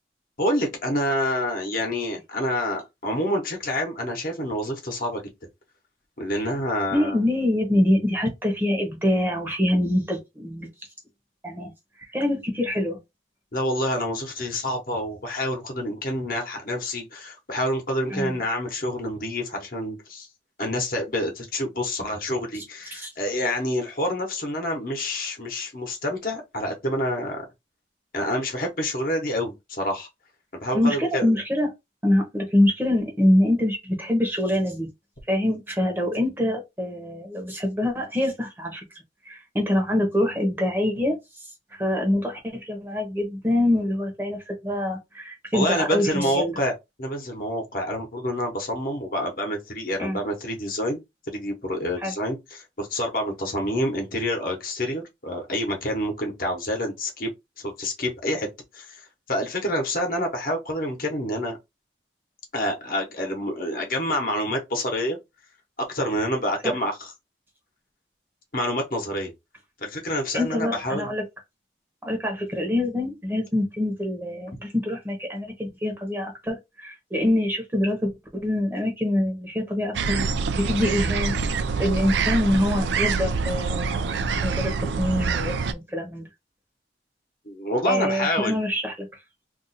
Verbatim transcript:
باقول لِك أنا يعني أنا عمومًا بشكل عام أنا شايف إن وظيفتي صعبة جدًا، لإنها ليه ليه يا ابني دي دي حتى فيها إبداع وفيها إن أنت بت يعني فيها حاجات كتير حلوة. لا والله أنا وظيفتي صعبة وباحاول بقدر الإمكان إني ألحق نفسي، وباحاول بقدر الإمكان إمم. إني أعمل شغل نضيف عشان الناس ت ب تشو تبُص على شغلي. آآ يعني الحوار نفسه إن أنا مش مش مستمتع على قد ما أنا يعني أنا مش باحب الشغلانة دي أوي بصراحة. أنا باحاول بقدر المشكلة الإمكان المشكلة أنا هاقول لك المشكلة إن إن أنت مش بتحب الشغلانة دي، فاهم؟ فلو أنت آآ لو بتحبها هي سهلة على فكرة، أنت لو عندك روح إبداعية فالموضوع هيفرق معاك جدًا، واللي هو هتلاقي نفسك بقى والله أنا بتبدع أوي في بانزل المجال ده. مواقع أنا بانزل مواقع أنا المفروض إن أنا باصمم وب باعمل ثري أنا إمم. باعمل ثري design ثري دي برو آآ حلو. design باختصار باعمل تصاميم interior أو exterior آآ أي مكان ممكن أنتِ عاوزاه landscape soutyscape أي حتة. فالفكرة نفسها إن أنا باحاول قدر الإمكان إن أنا أ أج الم أجمّع معلومات بصرية أكتر من إن أنا صح. باجمّع خ معلومات نظرية. فالفكرة نفسها إن أنت أنا بقى أنا باحاول هاقول لك هاقول لك على فكرة، لازم لازم تنزل لازم تروح مك أماكن فيها طبيعة أكتر، لإن شُفت دراسة بتقول إن الأماكن اللي فيها طبيعة أكتر بتدّي إلهام للإنسان إن هو يبدع في في مجال التصميم والرسم والكلام من ده. والله أنا آآ فأنا باحاول. أرشّح لك.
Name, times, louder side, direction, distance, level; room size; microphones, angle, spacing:
voice 1, 0.4-5.2 6.2-7.2 13.5-20.3 20.6-27.4 28.1-30.1 30.6-31.3 45.5-46.7 47.0-51.0 51.3-57.3 57.6-58.5 58.7-59.0 59.3-61.6 62.5-65.2 65.8-67.1 68.5-69.3 69.8-71.1 87.5-88.6, left 1 dB, 50° left, 1.0 m, -27 dB
voice 2, 6.9-10.7 11.4-11.7 12.0-13.0 18.1-18.4 22.9-23.1 30.7-31.7 32.0-34.9 35.3-38.8 39.2-41.2 41.8-46.5 50.0-50.2 52.0-52.1 66.6-66.7 70.3-71.2 72.0-80.3 80.5-81.3 81.8-84.1 84.4-86.2 87.9-89.1, left 1 dB, 10° right, 0.9 m, -25 dB
sound 1, 79.9-85.7, right 5 dB, 85° right, 0.4 m, -26 dB
2.6 x 2.4 x 4.0 m
head